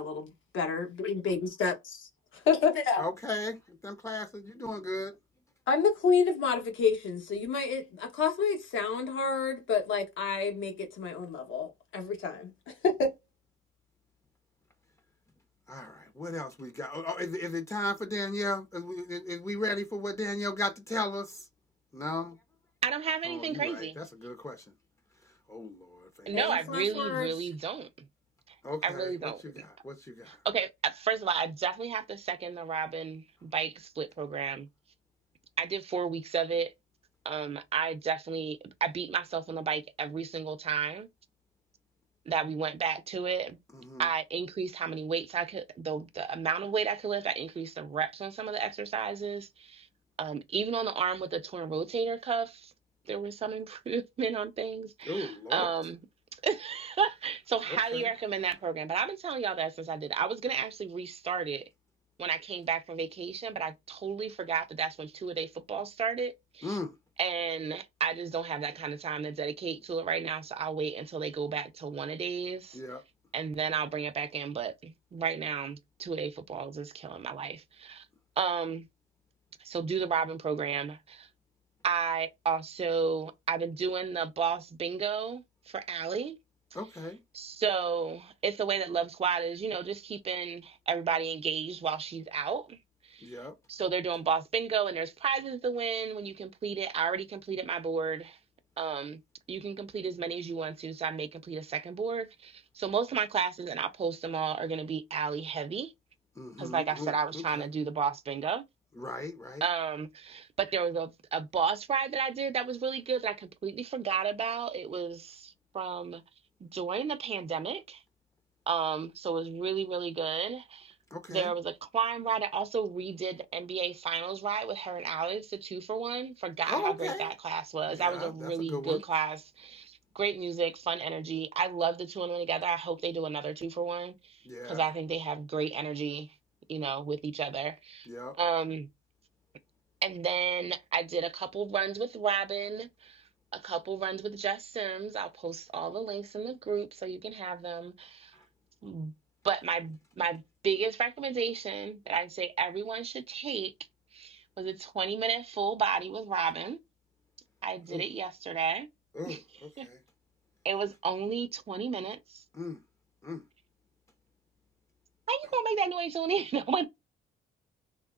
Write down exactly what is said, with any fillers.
a little better in baby steps. Keep it up. Okay, them classes, you're doing good. I'm the queen of modifications, so you might, it, a class might sound hard, but like I make it to my own level every time. All right, what else we got? Oh, is, is it time for Danielle? Is we, is, is we ready for what Danielle got to tell us? No? I don't have anything oh, crazy. Right. That's a good question. Oh, Lord. No, I really, words. really don't. Okay, I really don't. What you got? What you got? Okay, first of all, I definitely have to second the Robin bike split program. I did four weeks of it. Um, I definitely, I beat myself on the bike every single time that we went back to it. Mm-hmm. I increased how many weights I could, the, the amount of weight I could lift. I increased the reps on some of the exercises. Um, even on the arm with the torn rotator cuff, there was some improvement on things. Ooh, um, so okay. highly recommend that program. But I've been telling y'all that since I did it. I was going to actually restart it when I came back from vacation, but I totally forgot that that's when two-a-day football started. Mm. And I just don't have that kind of time to dedicate to it right now. So I'll wait until they go back to one-a-days. Yeah. And then I'll bring it back in. But right now, two-a-day football is just killing my life. Um, so do the Robin program. I also, I've been doing the Boss Bingo for Allie. Okay. So it's the way that Love Squad is, you know, just keeping everybody engaged while she's out. Yep. So they're doing Boss Bingo, and there's prizes to win when you complete it. I already completed my board. Um, you can complete as many as you want to, so I may complete a second board. So most of my classes, and I'll post them all, are going to be Allie heavy. Because mm-hmm. like I said, I was okay. trying to do the Boss Bingo. Right, right. Um, but there was a, a boss ride that I did that was really good that I completely forgot about. It was from during the pandemic. Um, so it was really, really good. Okay. There was a climb ride. I also redid the N B A Finals ride with her and Alex, the two for one. Forgot oh, how okay. great that class was. Yeah, that was a really a good, good class. Great music, fun energy. I love the two and one together. I hope they do another two for one. Yeah. Because I think they have great energy, you know, with each other. Yeah. Um, and then I did a couple runs with Robin, a couple runs with Jess Sims. I'll post all the links in the group so you can have them. But my my biggest recommendation that I'd say everyone should take was a twenty minute full body with Robin. I did mm. it yesterday. Ooh, okay. It was only twenty minutes. Mm. Mm. How you gonna make that noise on in?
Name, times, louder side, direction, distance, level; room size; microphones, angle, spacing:
voice 1, 0.0-1.7 2.5-3.0 5.7-12.5 12.8-13.1 26.3-27.3, left 5 dB, 75° left, 1.0 m, -29 dB
voice 2, 3.0-3.5 3.8-4.3 4.6-5.1 15.7-21.3 21.9-22.3 23.3-24.6 25.5-26.4 26.9-27.0 28.6-29.1 29.4-30.4 43.9-44.0 55.1-55.7 57.9-58.0 66.6-66.9 72.7-73.0 86.7-87.2 93.2-93.5 106.4-107.4 109.0-109.6 121.1-121.5 126.7-127.3 128.0-129.0 134.5-134.8 138.1-138.3 157.9-158.0 159.2-159.4 159.8-160.0 162.5-162.8 163.2-163.4, left 1 dB, 15° left, 0.5 m, -36 dB
voice 3, 22.8-24.0 26.3-27.9 28.8-29.4 30.3-34.7 35.6-36.7 37.2-41.1 42.3-43.6 44.0-49.9 50.2-52.7 53.1-56.1 56.3-61.6 62.2-66.8 67.2-72.8 73.3-78.0 78.4-78.8 79.6-81.3 81.8-86.4 87.3-92.8 93.1-93.3 93.7-98.4 98.8-99.2 99.5-105.9 106.6-108.6 109.6-116.2 116.6-118.0 118.7-120.9 121.3-134.4 134.6-136.3 136.7-138.1 138.4-138.9 140.0-143.2 143.5-148.3 148.8-149.1 149.4-153.7 154.1-156.8 157.6-158.9 159.3-159.9 160.6-162.4 165.3-166.9, right 6 dB, 30° right, 0.5 m, -32 dB
3.6 x 2.0 x 2.3 m
cardioid pair, 90°, 20 cm